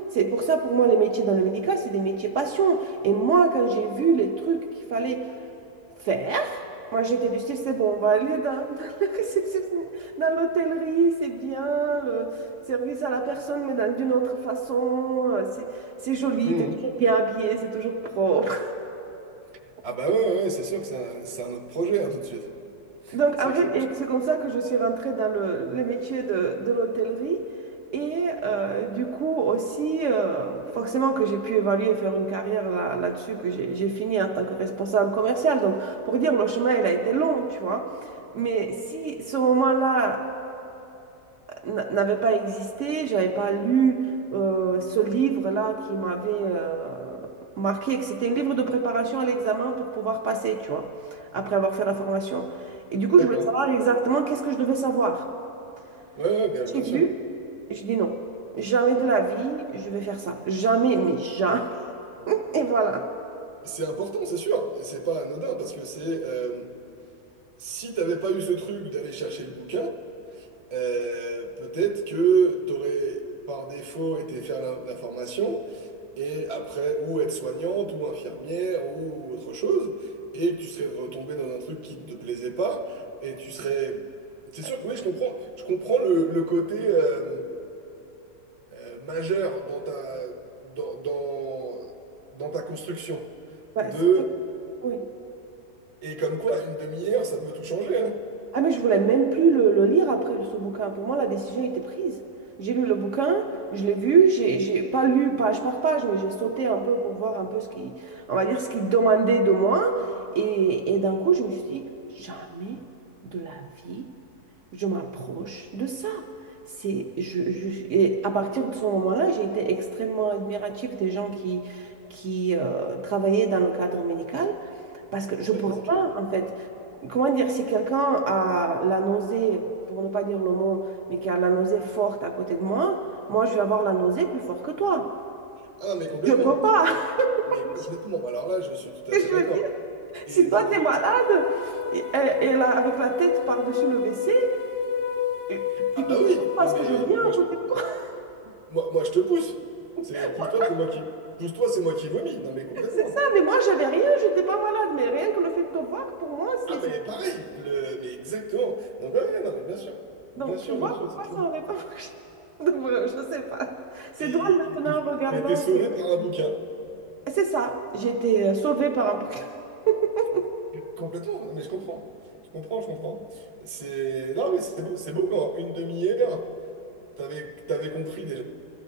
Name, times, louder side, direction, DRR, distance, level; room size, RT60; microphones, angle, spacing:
voice 1, 0.1-4.6 4.9-5.3 6.0-6.6 6.9-12.4 12.7-15.7 16.0-18.7 23.1-27.5 27.9-37.9 38.3-40.2 41.5-44.0 44.3-47.3 47.6-52.5 52.9-55.3 56.7-57.1 57.7-58.2 58.6-61.7 62.3-63.1 84.6-84.7 93.8-94.0 94.8-95.0 98.5-102.2 102.6-107.9 108.3-110.1 110.3-111.9 112.2-112.8 113.2-114.1 114.7-116.2 116.8-124.6 125.1-126.5 127.0-133.0 133.3-135.1 136.3-137.7 139.1-139.7 140.1-144.6 145.5-145.6 146.0-146.2 146.6-148.1 150.0-150.7 152.8-152.9 153.2-156.8 160.4-162.1 162.6-165.8 167.3-169.5 169.9-170.5, right 5 dB, 65° right, 3 dB, 0.8 m, -24 dB
voice 2, 16.4-16.8 19.8-22.5 23.1-23.2 53.1-53.4 56.2-57.0 63.6-66.7 67.6-69.9 70.4-70.5 70.7-75.9 76.2-84.0 84.5-87.4 88.7-90.4 90.6-91.9 92.3-93.2 93.8-94.2 96.0-98.2 125.5-126.0 135.8-136.5 137.5-139.6 140.3-140.8 145.7-147.4 148.4-149.6 150.0-151.1 151.4-153.1 156.7-160.0 160.3-161.5 164.2-164.9 165.3-166.6 171.0-172.1 172.5-176.4 177.2-178.4, right 4 dB, 35° right, 3 dB, 0.5 m, -28 dB
sound 1, 141.1-147.1, left 9 dB, 60° left, 0.9 m, -29 dB
24.5 x 14.5 x 2.6 m, 2.9 s
omnidirectional pair, 1.7 m